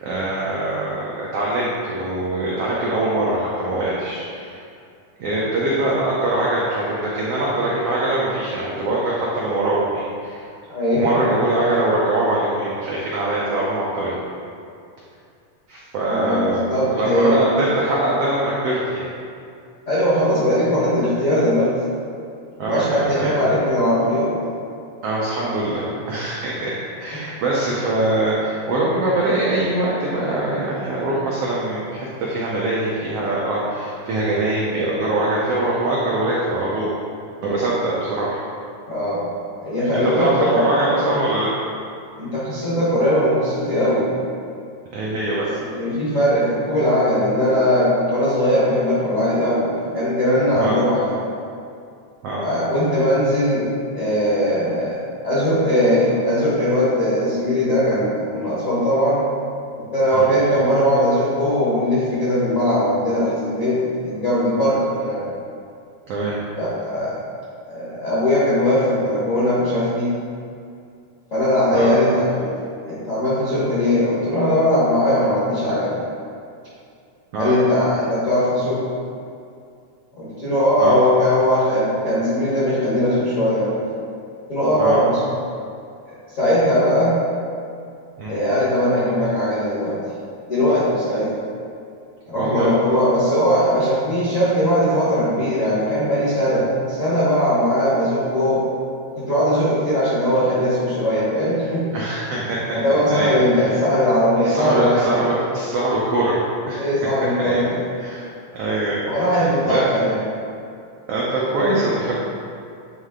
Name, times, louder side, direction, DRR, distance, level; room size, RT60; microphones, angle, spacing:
voice 1, 0.0-4.6 5.2-10.4 10.9-14.1 15.7-16.6 16.9-19.0 22.6-23.6 25.0-26.7 27.0-36.9 37.4-38.4 39.9-41.5 44.9-45.4 50.5-50.8 52.2-52.5 60.1-60.3 66.1-66.4 71.7-71.9 77.3-77.5 80.8-81.0 84.8-85.0 88.2-88.4 92.4-92.7 101.9-102.6 103.1-103.7 104.4-106.4 106.7-106.8 107.4-107.6 108.0-108.3 108.5-109.9 111.1-112.1, right 2 dB, 85° right, -6 dB, 1.3 m, -23 dB
voice 2, 10.7-11.1 16.1-17.4 19.9-21.7 22.6-24.3 38.9-39.2 39.6-40.7 42.2-44.1 45.7-51.2 52.4-53.7 53.9-55.0 55.2-59.2 59.9-65.2 66.6-67.1 67.7-70.1 71.3-72.5 72.8-76.0 77.4-78.8 80.2-83.8 84.5-85.2 86.4-87.2 88.3-89.9 90.5-91.3 92.3-98.6 99.1-101.9 102.7-105.1 106.8-107.8 109.1-110.2, equal, 50° left, -11 dB, 0.9 m, -19 dB
9.3 x 3.2 x 3.7 m, 2.4 s
omnidirectional pair, 3.7 m